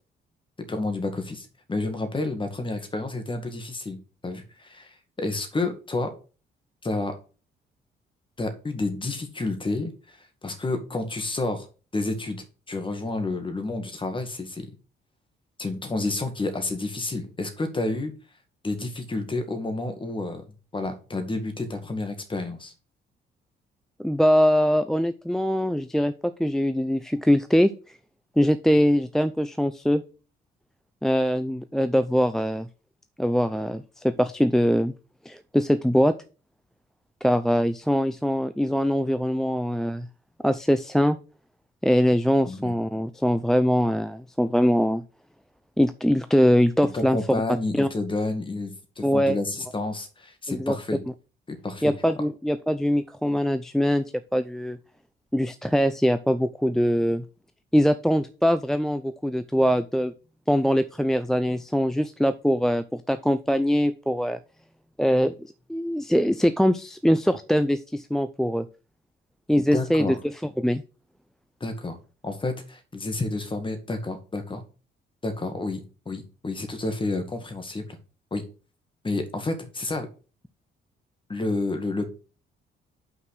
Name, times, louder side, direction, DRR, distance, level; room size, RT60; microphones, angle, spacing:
voice 1, 0.6-6.1 6.8-7.1 8.4-11.7 11.9-14.7 15.6-18.1 18.6-20.4 20.7-22.7 42.4-42.7 46.9-51.0 51.5-51.9 69.6-70.2 71.6-72.0 72.2-74.6 75.2-78.0 78.3-78.4 79.0-80.1 81.3-82.1, left 2 dB, 25° left, 7 dB, 2.0 m, -30 dB
voice 2, 24.0-27.7 28.4-30.0 31.0-32.7 33.2-34.9 35.3-36.1 37.2-40.1 40.4-41.2 41.8-45.0 45.8-47.4 47.7-47.9 49.0-49.4 50.5-50.8 51.8-54.0 54.3-54.8 55.3-57.2 57.7-60.1 60.5-64.4 65.0-68.7 69.5-70.2 70.6-70.8, equal, ahead, 11 dB, 0.4 m, -22 dB
5.9 x 4.7 x 6.1 m, 0.36 s
cardioid pair, 90°, 20 cm